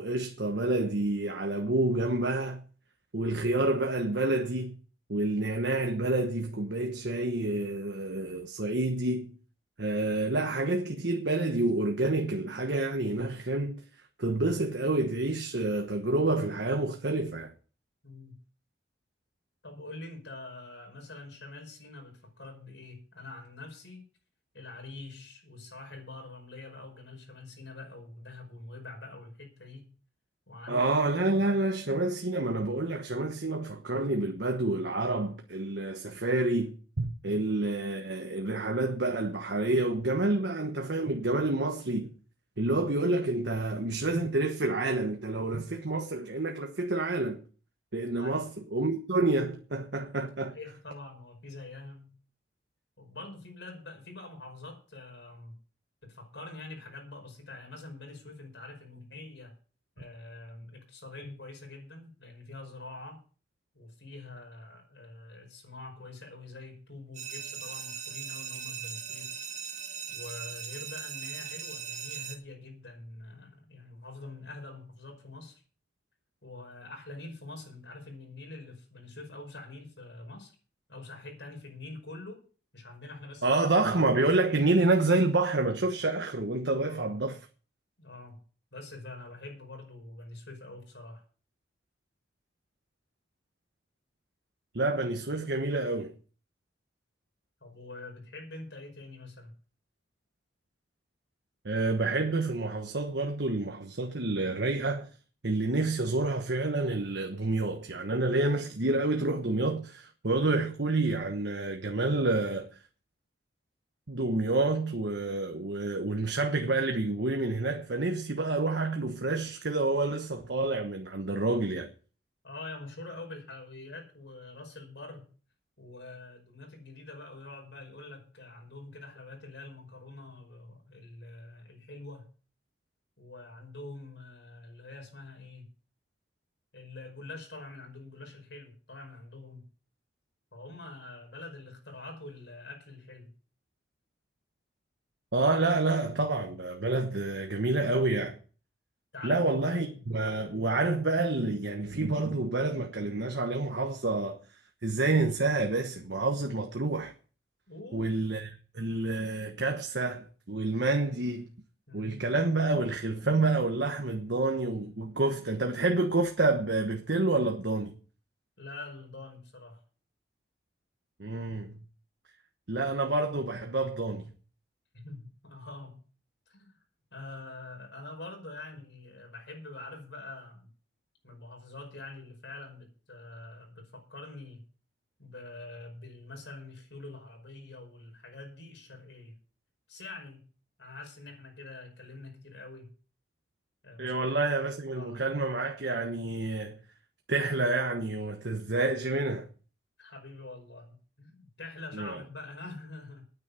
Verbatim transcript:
قشطة بلدي على ابوه جنبها، والخيار بقى البلدي والنعناع البلدي في كوباية شاي آه، صعيدي. آه لا حاجات كتير بلدي واورجانيك، الحاجة يعني هناك خام، تتبسط قوي، تعيش آه، تجربة في الحياة مختلفة يعني. مم. طب قول لي انت، مثلا شمال سيناء بتفكرك بايه؟ انا عن نفسي العريش والسواحل بقى الرمليه بقى وجمال شمال سيناء بقى ودهب ونويبع بقى والحته دي، وعندك. اه لا لا لا، شمال سيناء، ما انا بقول لك شمال سيناء تفكرني بالبدو، العرب، السفاري، ال- الرحلات بقى البحرية، والجمال بقى انت فاهم، الجمال المصري اللي هو بيقول لك انت مش لازم تلف العالم، انت لو لفيت مصر كأنك لفيت العالم، لان ايوه. مصر ام الدنيا. ايوه طبعا، هو في زيها. وبرضه في بلاد بقى، في بقى محافظات آم، بتفكرني يعني بحاجات بقى بسيطه، يعني مثلا بني سويف، انت عارف ان هي آم، اقتصاديا كويسه جدا لان فيها زراعه وفيها آه، صناعه كويسه قوي زي الطوب والجبس، طبعا مشهورين قوي ان هم في بني سويف. وغير بقى ان هي حلوه ان هي هاديه جدا، آه، يعني محافظه من اهدى المحافظات في مصر. واحلى نيل في مصر، انت عارف ان النيل اللي في بني سويف اوسع نيل في مصر، اوسع حته تاني في النيل كله، مش عندنا احنا بس اللي اه عندنا. ضخمة، بيقول لك النيل هناك زي البحر، ما تشوفش اخره وانت واقف على الضفة. اه بس فانا بحب برضو بني سويف قوي بصراحه. لا بني سويف جميلة قوي. طب وبتحب انت ايه تاني مثلا؟ أه بحب في المحافظات برضو، المحافظات الرايقة اللي نفسي أزورها فعلا دمياط. يعني أنا ليا ناس كتير قوي تروح دمياط ويقعدوا يحكوا لي عن جمال دمياط و... و... والمشبك بقى اللي بيجيبوا لي من هناك، فنفسي بقى أروح أكله فريش كده وهو لسه طالع من عند الراجل يعني. اه يا مشهوره قوي بالحلويات وراس البر ودمياط الجديده بقى، ويقعد بقى يقول لك عندهم كده حلويات اللي هي المكرونه ال- الحلوه، وعندهم آه، اللي هي اسمها ايه، الجلاش طالع من عندهم، الجلاش الحلو طالع من عندهم. فهم بلد الاختراعات والاكل الحلو. آه لا لا طبعا بلد جميلة قوي يعني. انت لا عارف ان والله، و- وعارف بقى ال- يعني في برضه بلد ما اتكلمناش عليها، محافظة ازاي ننساها يا باسم، محافظة مطروح، اوه. والكبسة والمندي مم. والكلام بقى والخلفان بقى واللحم الضاني والكفتة. انت بتحب الكفتة ب- بفتل ولا بضاني؟ لا الضاني بصراحه. مم. لا انا برضو بحبها بضاني. اه. آه، انا برضه يعني بحب، عارف بقى، من المحافظات يعني اللي فعلا بت آه، بتفكرني ب- بالمثلا الخيول العربية والحاجات دي، الشرقية. بس يعني انا حاسس ان احنا كده اتكلمنا كتير قوي، آه، يا والله وشكلنا. يا باسم اه المكالمة معاك يعني تحلى يعني وما تزهقش منها. حبيبي والله، تحلى شعرك بقى ها.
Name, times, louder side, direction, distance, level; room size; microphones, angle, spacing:
voice 1, 0.0-2.6 3.1-4.8 5.1-9.4 9.8-13.8 14.2-17.5 30.7-42.1 42.6-47.4 47.9-50.5 83.4-87.4 94.7-96.1 101.6-105.1 105.4-112.7 114.1-121.9 145.3-148.4 149.2-154.4 154.8-157.1 157.9-158.5 158.7-161.5 161.9-167.9 171.2-171.8 172.7-174.2 194.0-196.8 197.3-199.5 201.9-202.2, right 2 dB, 75° right, 1.2 m, -28 dB
voice 2, 18.0-18.4 19.6-24.1 24.5-29.9 30.5-31.2 37.3-37.6 48.2-48.4 50.5-52.2 53.0-55.6 56.0-59.5 60.0-63.2 63.7-69.4 70.1-75.6 76.4-80.6 80.9-82.4 82.7-83.5 86.8-87.2 88.0-88.4 88.7-91.2 97.6-99.5 122.4-125.3 125.8-132.3 133.2-135.7 136.7-139.7 140.5-143.3 149.1-150.1 157.7-158.1 161.9-162.3 168.6-169.8 174.9-176.0 176.5-176.8 177.1-180.7 181.2-184.6 185.2-189.4 189.9-190.5 190.8-192.9 193.8-194.2 194.6-194.7 195.0-195.2 200.0-203.2, left 2 dB, 85° left, 5.4 m, -45 dB
sound 1, 67.1-72.3, right 7 dB, 40° right, 2.0 m, -39 dB
9.6 x 9.2 x 8.3 m
head